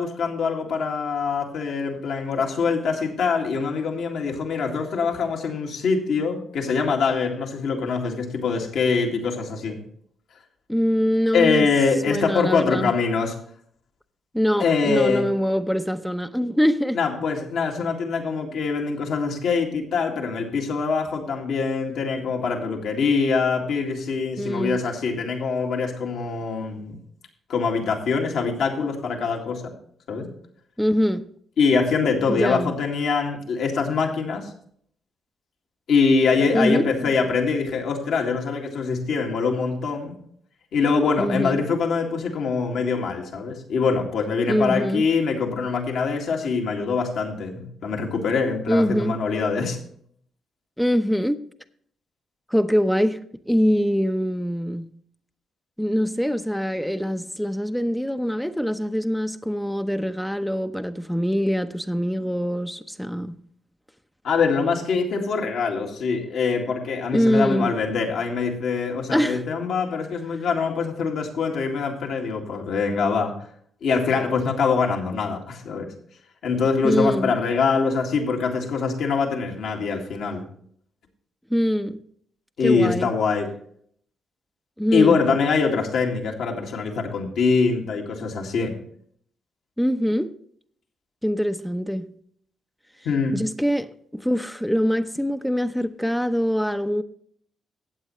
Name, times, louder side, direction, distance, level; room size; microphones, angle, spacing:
voice 1, 0.0-9.8 11.3-13.3 14.6-15.2 16.9-27.0 27.5-29.7 30.1-30.3 31.6-34.5 35.9-40.1 40.7-49.8 64.2-73.4 73.8-75.9 76.4-80.4 82.6-83.5 84.9-88.8 93.1-93.4, left 5 dB, 70° left, 2.0 m, -24 dB
voice 2, 10.7-11.7 12.1-12.9 14.3-17.0 24.4-24.8 30.8-31.3 32.3-32.7 36.5-37.1 41.2-41.6 44.5-45.1 48.7-49.2 50.8-51.4 52.5-54.8 55.8-63.4 67.1-67.7 69.1-69.5 76.8-77.4 81.5-82.0 82.6-83.1 84.8-85.2 89.8-90.4 91.2-92.1 93.3-97.0, equal, ahead, 0.8 m, -23 dB
14.5 x 8.3 x 3.1 m
hypercardioid pair, 50°, 0 cm